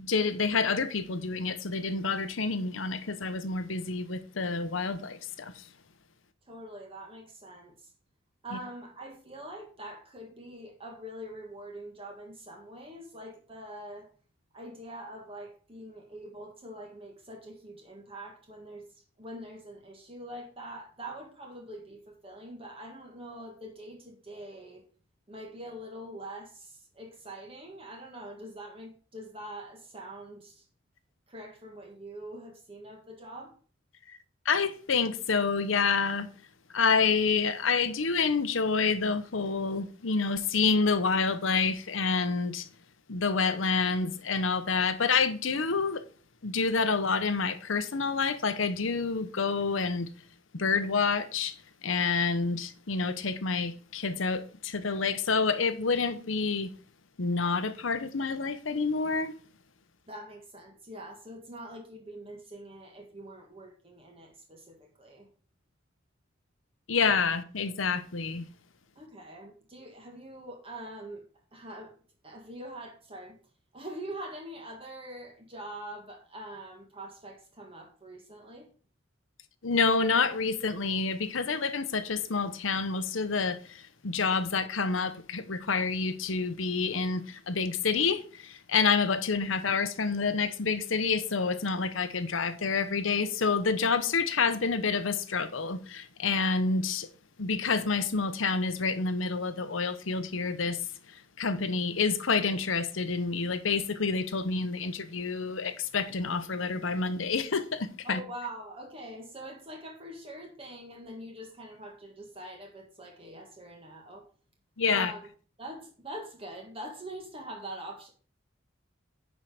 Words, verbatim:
did they had other people doing it, so they didn't bother training me on it because I was more busy with the wildlife stuff. Totally, that makes sense. Um, yeah. I feel like that could be a really rewarding job in some ways, like the idea of like being able to like make such a huge impact when there's when there's an issue like that. That would probably be fulfilling, but I don't know, the day-to-day might be a little less exciting. I don't know. Does that make does that sound correct from what you have seen of the job? I think so, yeah. I I do enjoy the whole, you know, seeing the wildlife and the wetlands and all that. But I do do that a lot in my personal life. Like I do go and bird watch and, you know, take my kids out to the lake. So it wouldn't be not a part of my life anymore. That makes sense, yeah. So it's not like you'd be missing it if you weren't working in it specifically. Yeah, exactly. Okay. Do you, have you um have have you had sorry have you had any other job um prospects come up recently? No, not recently. Because I live in such a small town, most of the jobs that come up require you to be in a big city. And I'm about two and a half hours from the next big city, so it's not like I could drive there every day. So the job search has been a bit of a struggle. And because my small town is right in the middle of the oil field here, this company is quite interested in me. Like basically they told me in the interview, expect an offer letter by Monday. Oh, wow. Okay, so it's like a for sure thing, and then you just kind of have to decide if it's like a yes or a no. Yeah. Um, that's, that's good. That's nice to have that option.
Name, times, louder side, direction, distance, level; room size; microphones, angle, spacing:
voice 1, 0.0-5.6 8.5-8.6 34.4-36.3 36.7-42.7 43.1-46.0 46.4-50.1 50.5-51.5 51.8-56.7 57.2-59.3 66.9-68.5 79.6-97.1 97.4-100.8 101.4-108.2 114.8-115.1, left 4 dB, 80° left, 0.9 m, -28 dB
voice 2, 6.4-7.9 8.4-14.1 14.5-24.8 25.3-30.7 31.3-33.6 60.1-65.3 68.9-71.2 71.5-71.9 72.2-73.4 73.7-78.7 108.0-114.2 114.9-115.2 115.6-118.1, right 1 dB, 30° right, 1.6 m, -44 dB
10.5 x 4.7 x 4.9 m
head